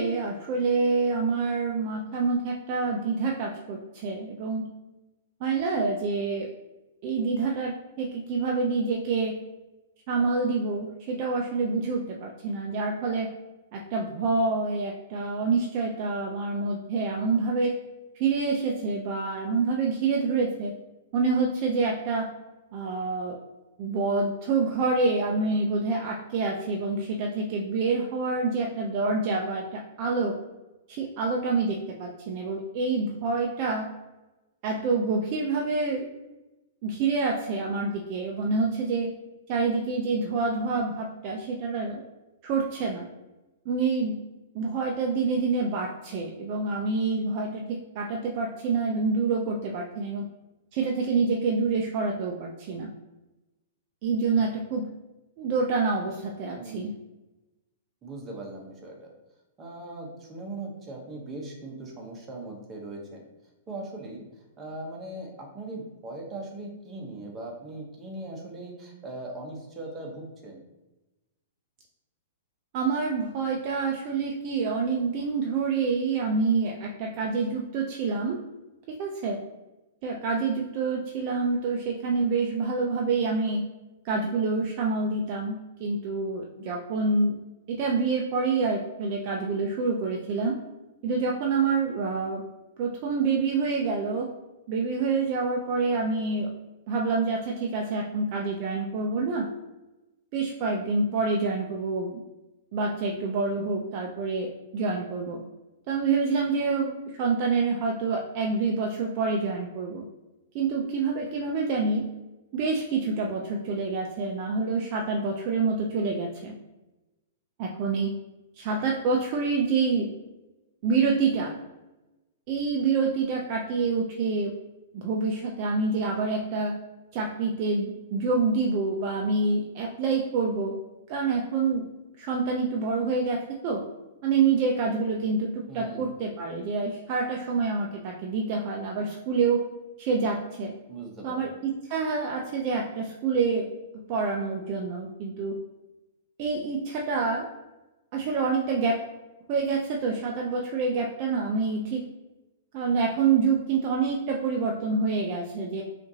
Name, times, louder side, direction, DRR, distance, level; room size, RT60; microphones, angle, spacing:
voice 1, 0.0-4.7 5.4-6.5 7.0-9.4 10.1-13.3 13.7-17.7 18.2-20.7 21.1-22.3 22.7-23.4 23.8-30.4 30.9-33.9 34.6-36.0 36.8-39.1 39.5-42.0 42.4-43.1 43.7-44.2 44.5-50.2 50.7-52.9 54.0-54.9 55.4-56.9 72.7-78.4 79.0-79.4 80.0-83.6 84.0-87.3 87.7-90.6 91.0-92.4 92.8-94.3 94.7-96.5 96.9-99.5 100.3-102.2 102.7-105.4 105.9-106.9 107.2-110.1 110.5-112.0 112.5-116.5 117.6-118.1 118.6-120.1 120.8-121.5 122.5-124.5 124.9-126.7 127.1-130.8 131.1-131.8 132.2-133.4 133.6-133.8 134.2-139.6 140.0-140.7 141.2-143.7 144.1-145.6 146.4-147.5 148.1-149.0 149.5-152.0 152.7-155.8, right 4 dB, 40° right, 0 dB, 0.5 m, -27 dB
voice 2, 56.6-56.9 58.0-59.1 59.6-63.2 63.7-64.3 64.6-70.6 135.7-136.1 140.9-141.6, right 2 dB, 20° right, 0 dB, 0.9 m, -39 dB
5.7 x 2.5 x 2.8 m, 1.0 s
hypercardioid pair, 155°, 0 cm